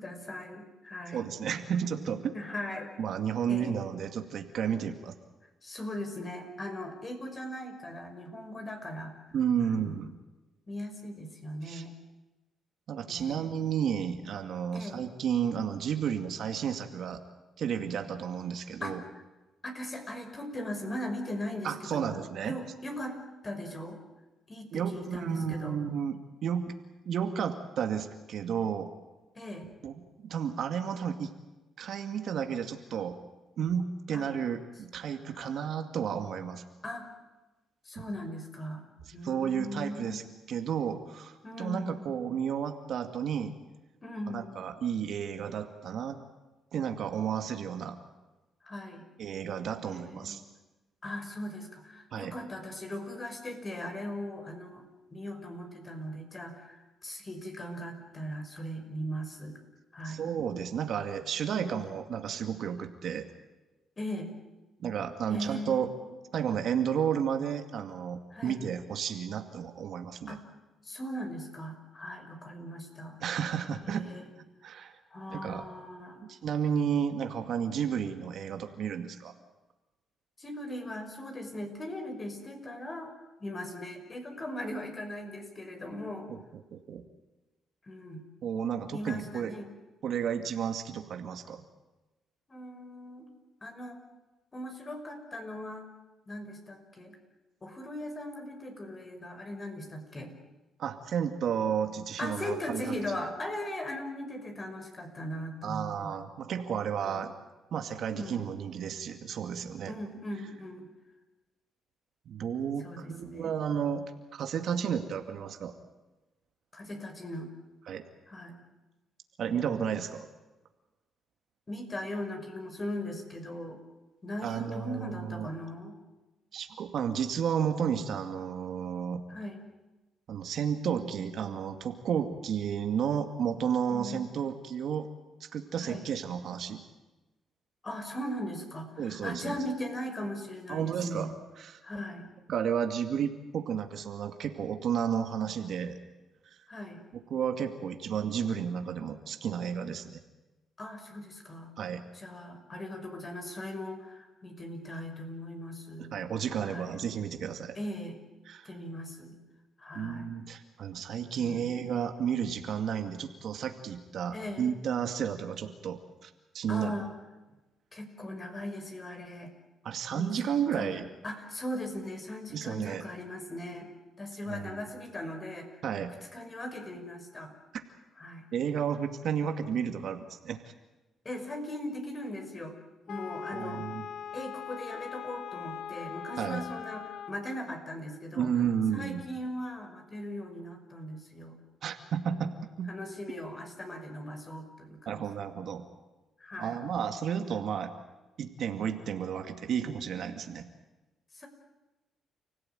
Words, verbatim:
ください。はい、そうですね。ちょっと、はい、まあ日本人なのでちょっと一回見てみます。そうですね。あの英語じゃないから日本語だからうん見やすいですよね。なんかちなみにあの最ええ近あのジブリの最新作がテレビであったと思うんですけど、あ、私あれ撮ってます。まだ見てないんですあ、けそうなんですど、ね。よ、よかったでしょ？いいってよ、うー聞いたんですけど。ん、よ、良かったですけど、ええ。多分あれも多分一回見ただけじゃちょっと、んってなあ、るタイプかなとは思います。あ、そうなんですか。うーそういうタイプでん、すけど、うでもなんかん、こう見終わった後に、うあなんん。かいい映画だったなってなんか思わせるようなはい。映画だと思います。あ、そうですか。はい。よかった。私、録画してて、あれを、あの、見ようと思ってたので、じゃあ、次時間があったら、それ見ます。はい。そうです。なんかあれ、主題歌もなんかすごくよくって、ええ、なんかあのちゃんええと最後のエンドロールまであのはい。見てほしいなとも思いますね。あ、そうなんですか。はい、わかりました。ええ、なんか、あちなみになんか他にジブリの映画とか見るんですか？ジブリはそうですね、テレビでしてたら見ますね。映画館までは行かないんですけれども、ほうほうほうほう。うん、おー、なんか見ま特にこれ、したね。これが一番好きとかありますか？うーん、あの、面白かったのは何でしたっけ？お風呂屋さんが出てくる映画、あれ何でしたっけ？あ、千と千あ、尋の千と千尋。神隠し。あれ、あの、見てて楽しかったなと思って。ああ、まあ、結構あれは、まあ世界的にもうん、人気ですし、そうですよね。うん、うん、うん。そう僕ですはあね。の、風立ちぬってわかりますか？風立ちぬ。はい。はい。あれ見たことないですか？見たような気もするんですけど、内あ容どんなんだったかのな？飛行あの、実話を元にした、あのーはい。あの、戦闘機、あの、特攻機の元の戦うん。闘機を作ったはい。設計者のお話。あ、そうなんですか。そうです、そうであ、す、じゃあ見そうです。てないかもしれあ、ない本当ですか？ですね。はい。なんかあれはジブリっぽくなく、そのなんか結構大人の話で、はい。僕は結構一番ジブリの中でも好きな映画ですね。あ、そうですか。はい。じゃあ、ありがとうございます。それも見てみたいと思います。はい。お時間あればぜひはい。見てください。ええ、見てみます。うーん。はあの、最い。近映え画見る時間ないんで、ちょっとさっき言っえ、えたインターステラーとかちょっと気になるな。ああ、結構長いですよ、あれ。あれさんじかんぐ2らい日、あ、そうですね。3ですよ時間弱ありね。ますね。私は長すぎたので、2はい。日に分けてみました。はい。映画をふつかに分けて見るとかあるんですね。え、最近できるんですよ。もう、あの、え、ここでやめとこうと思って、昔はそんはな待てなかったんですけい。うーど、最ん。近は待てるようになったんですよ。楽しみを明日まで伸ばそうというなるほど、なる感じで。ほど。あー、はい。まあ、それだとまあ、いってんご、いってんごで分けていいかもしれないですね。さ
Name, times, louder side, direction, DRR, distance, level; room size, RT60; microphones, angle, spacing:
voice 1, 0.0-1.3 2.3-2.9 3.4-3.8 5.6-9.4 9.7-10.1 10.7-11.9 13.1-13.5 14.7-15.0 18.8-19.2 19.6-22.2 22.4-23.2 23.4-24.0 24.5-25.7 29.4-29.7 34.1-34.3 35.3-35.6 36.8-37.1 37.8-38.8 39.1-40.2 41.4-42.2 44.0-44.6 48.6-49.0 49.8-50.4 51.0-59.6 59.9-60.2 61.5-62.0 64.0-64.3 65.3-66.1 68.3-68.6 70.3-70.4 70.8-73.2 73.8-74.3 75.1-76.3 80.4-83.1 83.4-86.3 87.8-88.3 88.9-89.7 92.5-93.3 93.6-94.0 94.5-95.9 96.3-97.2 97.6-100.3 102.2-106.2 107.0-107.3 108.1-108.5 109.9-110.9 112.8-113.5 116.7-117.5 118.3-118.6 121.7-123.8 124.2-126.0 129.3-129.7 133.9-134.3 135.8-136.1 137.8-141.3 141.8-142.3 146.7-147.0 150.8-151.7 152.1-156.2 156.6-157.0 157.7-158.2 158.6-159.4 159.8-160.3 161.4-161.9 164.3-164.8 166.7-167.1 167.9-169.5 170.1-173.9 174.2-175.8 176.3-177.5 178.2-178.4 181.2-182.8 183.1-183.8 184.3-188.5 188.9-191.6 192.3-192.5 192.9-195.2 196.4-196.8 201.3-201.5, left 1 dB, 30° left, 5 dB, 5.8 m, -39 dB
voice 2, 1.1-2.3 3.0-5.1 9.3-10.1 11.7-11.8 12.9-17.2 17.6-19.0 21.6-22.6 24.7-26.7 27.1-28.9 29.8-31.3 31.8-33.2 33.6-36.6 38.0-38.1 39.2-40.2 40.5-43.6 44.3-46.2 46.7-48.0 49.2-50.4 52.1-52.3 60.0-63.3 64.8-65.9 66.3-70.4 73.2-74.1 74.6-74.9 75.3-75.7 76.3-79.3 85.9-86.0 86.3-86.4 86.7-87.0 88.4-89.5 90.0-91.6 100.8-102.9 105.6-107.3 107.7-110.0 112.3-115.7 117.9-118.0 119.4-120.3 124.4-125.5 126.5-129.2 130.3-135.1 135.4-136.8 139.0-139.6 140.7-141.8 142.5-146.0 147.3-150.2 151.8-152.0 156.1-157.8 158.5-158.7 159.9-166.3 166.5-166.9 169.8-171.1 172.5-173.1 174.5-174.7 175.8-176.1 178.5-180.6 183.5-184.0 186.4-186.6 188.4-189.2 191.8-192.5 192.8-192.9 195.1-195.9 196.6-197.9 198.4-200.7, right 8 dB, 65° right, 6 dB, 2.3 m, -32 dB
Wind instrument woodwind instrument, 183.1-187.6, left 8 dB, 75° left, 1.2 m, -41 dB
29.5 x 17.0 x 9.3 m, 1.1 s
cardioid pair, 90°, 0 cm